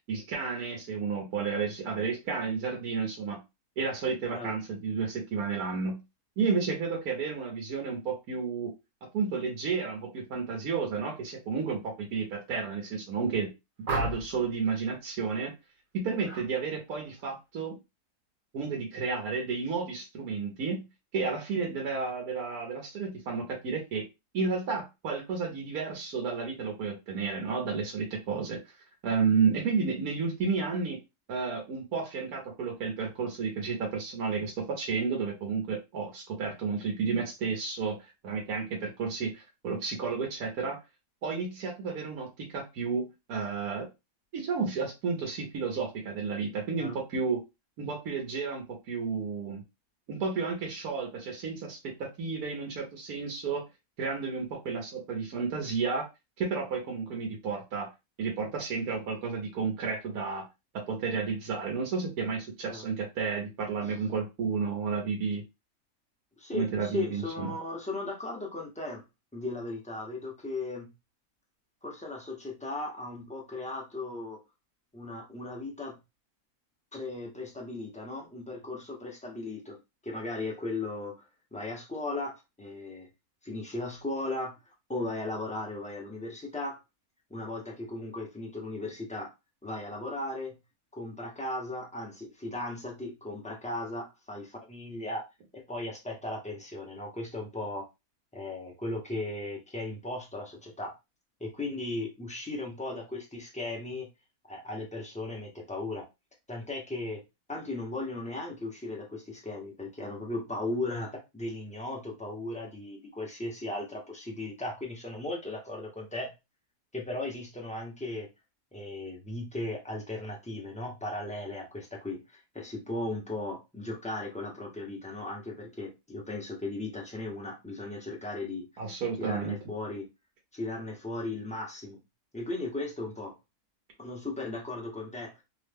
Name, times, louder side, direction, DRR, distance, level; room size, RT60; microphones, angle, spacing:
voice 1, 0.1-3.4 3.8-6.0 6.4-8.7 9.1-13.5 13.8-15.5 15.9-17.8 18.5-20.8 21.1-24.0 24.3-28.6 29.0-31.0 31.3-38.0 38.2-40.8 41.2-43.0 43.3-43.9 44.3-47.4 47.8-49.6 50.1-53.6 54.0-56.0 56.4-57.9 58.2-60.4 60.7-65.4 66.5-67.5 128.8-129.6, right 5 dB, 80° right, 1 dB, 1.3 m, -31 dB
sound 1, 13.8-14.5 16.2-16.5 16.9-17.3, right 2 dB, 60° right, 1.4 m, -34 dB
voice 2, 66.4-69.0 69.3-70.9 71.8-74.4 74.9-76.0 76.9-79.8 80.0-83.1 83.4-84.6 84.9-86.8 87.3-89.3 89.6-90.6 90.9-95.2 95.5-97.9 98.3-100.9 101.4-104.1 104.5-106.1 106.5-107.2 107.5-116.3 116.9-118.3 118.7-128.7 129.2-130.1 130.5-132.0 132.3-133.3 134.0-135.4, left 2 dB, 10° left, -1 dB, 0.5 m, -37 dB
3.1 x 2.1 x 3.3 m, 0.24 s
omnidirectional pair, 1.6 m